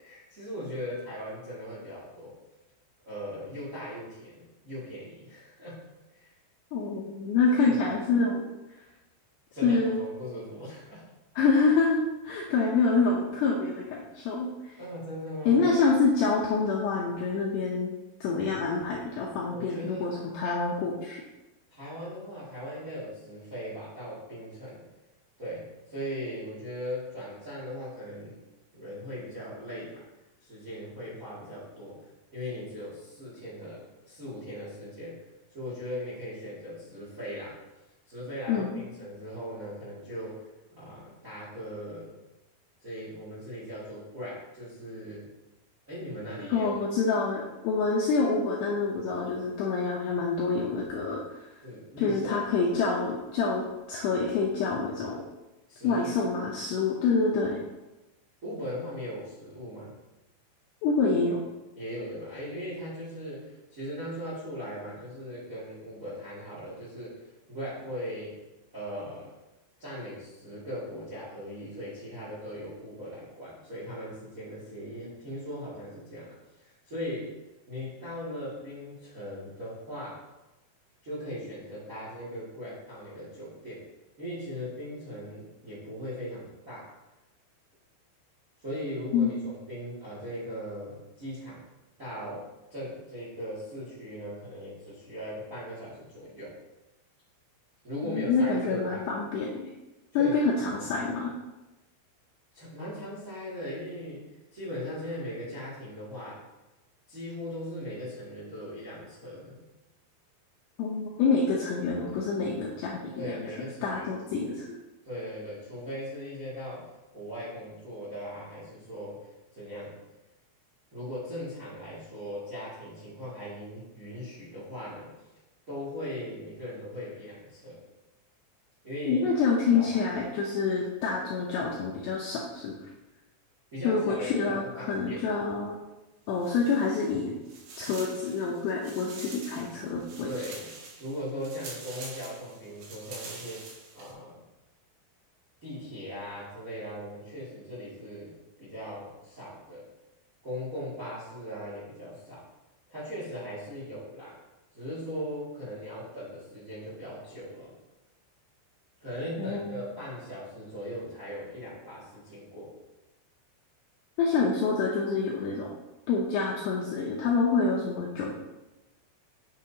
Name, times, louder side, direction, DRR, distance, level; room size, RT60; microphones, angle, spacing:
voice 1, 0.0-2.4 3.0-5.8 6.1-6.3 7.6-7.9 9.5-11.1 12.5-12.7 14.8-15.8 19.5-20.1 21.7-24.8 25.4-28.4 28.7-30.0 30.4-32.0 32.3-37.6 38.1-42.1 42.8-45.3 45.9-46.8 51.6-52.4 55.7-56.1 58.4-59.9 61.7-68.4 68.7-69.3 69.8-77.3 77.7-80.2 81.0-83.9 84.2-86.9 88.6-91.6 92.0-96.5 97.8-99.0 100.1-100.4 102.5-104.2 104.5-106.4 107.1-109.6 113.1-114.0 115.0-120.0 120.9-125.1 125.7-127.8 128.8-129.3 129.7-129.8 133.7-135.2 140.2-143.7 143.9-144.4 145.6-149.8 150.4-152.4 152.9-154.4 154.7-157.7 159.0-162.7, equal, 45° right, -8 dB, 1.0 m, -39 dB
voice 2, 6.7-8.4 9.6-10.0 11.4-12.0 12.2-14.8 15.5-17.9 18.2-21.2 38.5-38.8 46.5-51.5 52.0-53.6 53.9-55.2 55.8-57.6 60.8-61.4 89.1-89.3 98.1-99.7 100.1-101.3 110.8-113.3 113.8-114.8 129.1-132.7 133.8-135.8 136.3-137.4 137.8-140.3 159.4-159.7 164.2-165.7 166.1-168.4, left 4 dB, 85° left, -2 dB, 2.4 m, -27 dB
sound 1, 136.3-137.2 137.5-144.1, right 3 dB, 70° right, 3.3 m, -46 dB
8.5 x 6.3 x 2.8 m, 1.0 s
omnidirectional pair, 5.7 m